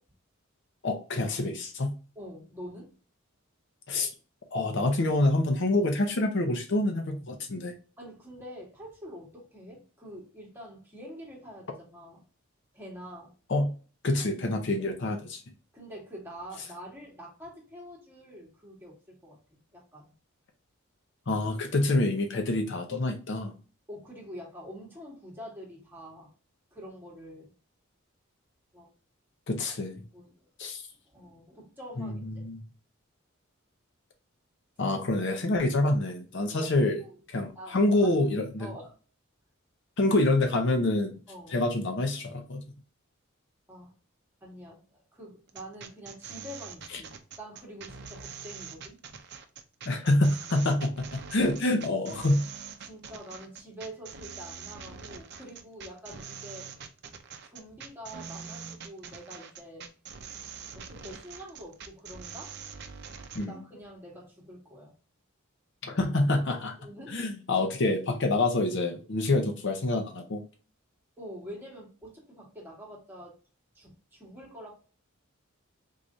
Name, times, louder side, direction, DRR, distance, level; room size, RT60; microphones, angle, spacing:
voice 1, 0.8-1.9 3.9-4.1 4.5-7.7 13.5-13.7 14.0-15.4 21.3-23.5 29.5-30.0 30.6-30.8 32.0-32.6 34.8-37.0 37.3-38.7 40.0-41.1 41.5-42.6 49.9-52.4 63.3-63.6 65.8-66.7 67.1-70.4, left 2 dB, 60° left, 4 dB, 0.7 m, -27 dB
voice 2, 2.1-2.9 8.0-12.2 12.7-13.3 15.7-20.1 23.9-26.3 26.7-27.5 28.7-28.9 30.1-30.5 31.0-32.1 36.6-37.2 37.5-38.1 38.6-39.0 41.3-41.6 43.7-43.9 44.4-47.1 47.4-49.0 52.8-56.7 57.4-59.9 60.7-62.5 63.3-64.9 66.8-67.2 71.2-73.3 73.7-74.7, equal, 10° right, -3 dB, 1.6 m, -46 dB
sound 1, 45.5-63.5, right 6 dB, 55° right, 0.6 m, -44 dB
3.9 x 3.1 x 2.5 m, 0.36 s
head